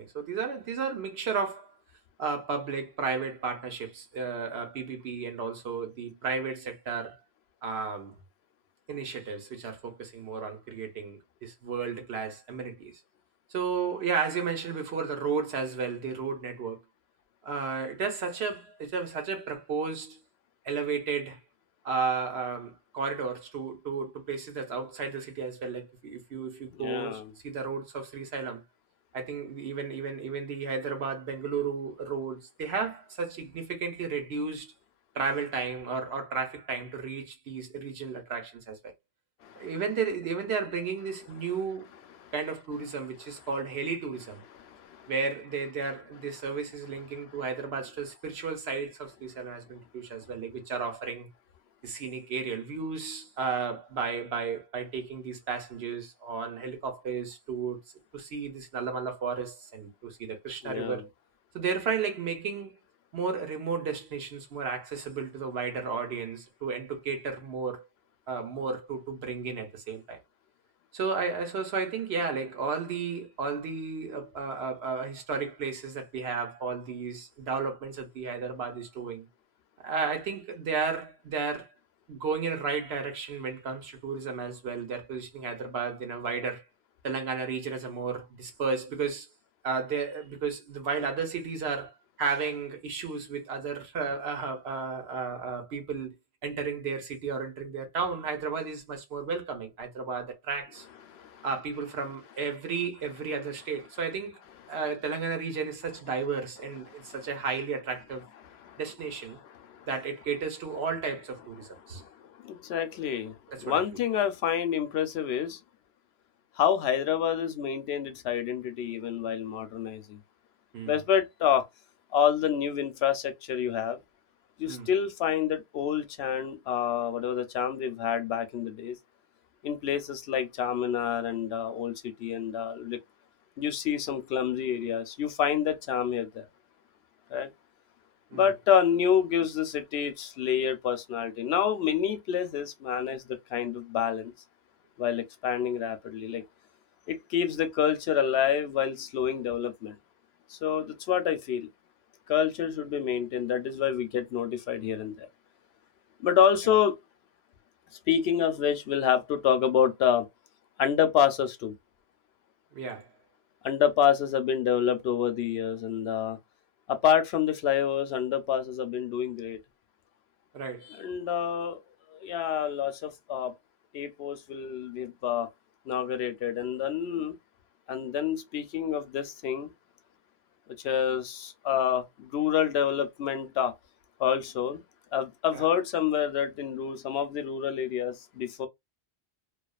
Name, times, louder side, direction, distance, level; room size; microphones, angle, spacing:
voice 1, 0.0-1.7 2.2-7.2 7.6-8.2 8.9-12.9 13.5-16.8 17.4-20.2 20.6-21.4 21.8-28.6 29.1-34.7 35.1-38.9 39.6-41.9 42.3-44.4 45.1-51.3 51.8-57.8 58.1-61.1 61.5-62.8 63.1-67.9 68.3-70.2 70.9-79.3 79.8-81.7 82.1-86.6 87.0-89.3 89.6-91.9 92.2-100.9 101.4-104.4 104.7-108.3 108.8-109.4 109.9-112.0 113.5-114.0 120.7-121.0 124.7-124.9 138.3-138.5 162.7-163.1 170.5-170.8 185.5-185.7, right 5 dB, 85° right, 1.1 m, -33 dB
voice 2, 26.8-27.3 39.4-39.7 44.7-45.1 60.6-61.0 101.1-101.5 108.6-108.8 109.7-109.9 111.9-112.1 112.4-113.4 113.6-115.6 116.6-120.2 120.9-121.7 122.1-124.0 124.6-128.9 129.6-133.0 133.6-136.4 137.3-137.5 138.3-144.3 145.0-146.4 147.1-149.9 150.5-151.7 152.3-155.3 156.2-157.0 158.1-160.3 160.8-161.7 163.6-166.4 166.9-169.6 171.0-171.8 172.1-173.5 173.9-175.5 175.9-177.4 177.9-179.7 180.8-183.7 184.2-184.8 185.1-188.7, left 9 dB, 85° left, 0.8 m, -27 dB
2.3 x 2.3 x 2.3 m
omnidirectional pair, 1.0 m